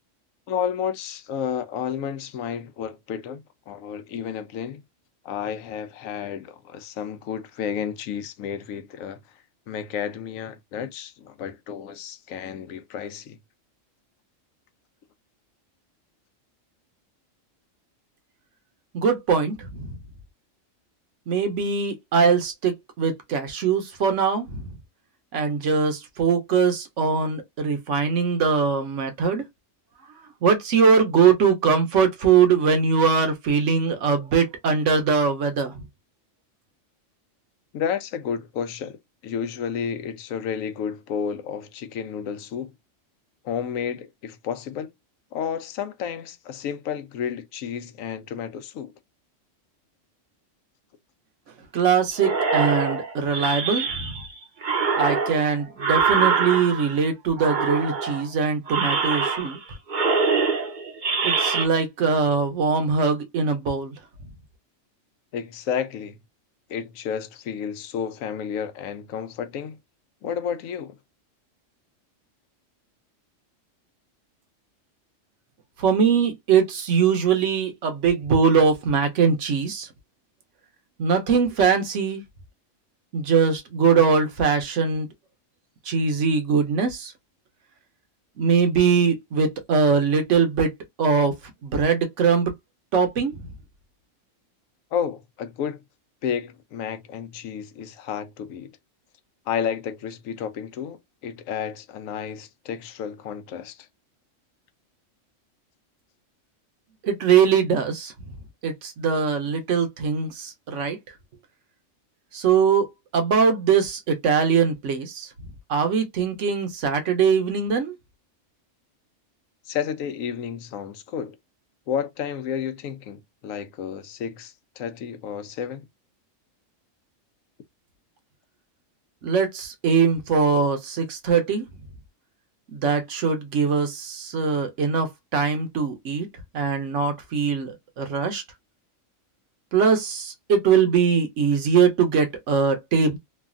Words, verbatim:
Almonds, uh, almonds might work better, or even a blend. I have had uh, some good vegan cheese made with uh, macadamia nuts, but those can be pricey. Good point. Maybe I'll stick with cashews for now and just focus on refining the method. What's your go to comfort food when you are feeling a bit under the weather? That's a good question. Usually, it's a really good bowl of chicken noodle soup, homemade if possible, or sometimes a simple grilled cheese and tomato soup. Classic and reliable. I can definitely relate to the grilled cheese and tomato soup. It's like a warm hug in a bowl. Exactly. It just feels so familiar and comforting. What about you? For me, it's usually a big bowl of mac and cheese. Nothing fancy, just good old fashioned cheesy goodness. Maybe with a little bit of breadcrumb topping. Oh, a good baked mac and cheese is hard to beat. I like the crispy topping too. It adds a nice textural contrast. It really does. It's the little things, right? So, about this Italian place, are we thinking Saturday evening then? Saturday evening sounds good. What time were you thinking? Like uh, six thirty or seven? Let's aim for six thirty. That should give us uh, enough time to eat and not feel rushed. Plus, it will be easier to get a table.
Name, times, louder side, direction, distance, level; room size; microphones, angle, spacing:
voice 1, 0.5-4.8 5.2-9.2 9.7-13.4 37.7-42.7 43.4-44.9 45.3-48.9 65.3-66.2 66.7-69.8 70.2-71.0 94.9-95.8 96.2-98.7 99.5-103.9 119.7-121.4 121.9-125.8, left 8 dB, 90° left, 1.0 m, -31 dB
voice 2, 18.9-20.0 21.3-24.6 25.3-29.4 30.4-35.8 51.7-54.1 55.0-59.6 61.2-63.9 75.8-79.9 81.0-82.2 83.1-85.1 85.8-87.1 88.4-91.3 91.6-92.5 92.9-93.5 107.0-108.1 108.6-111.0 112.3-112.9 113.1-115.3 115.7-117.9 129.2-131.6 132.7-136.3 136.5-138.4 139.7-143.2, right 6 dB, 70° right, 1.1 m, -21 dB
sound 1, 52.2-54.3 54.6-57.0 57.4-58.3 58.7-59.6 59.9-61.7, right 5 dB, 45° right, 0.7 m, -24 dB
3.2 x 2.3 x 2.4 m
omnidirectional pair, 1.3 m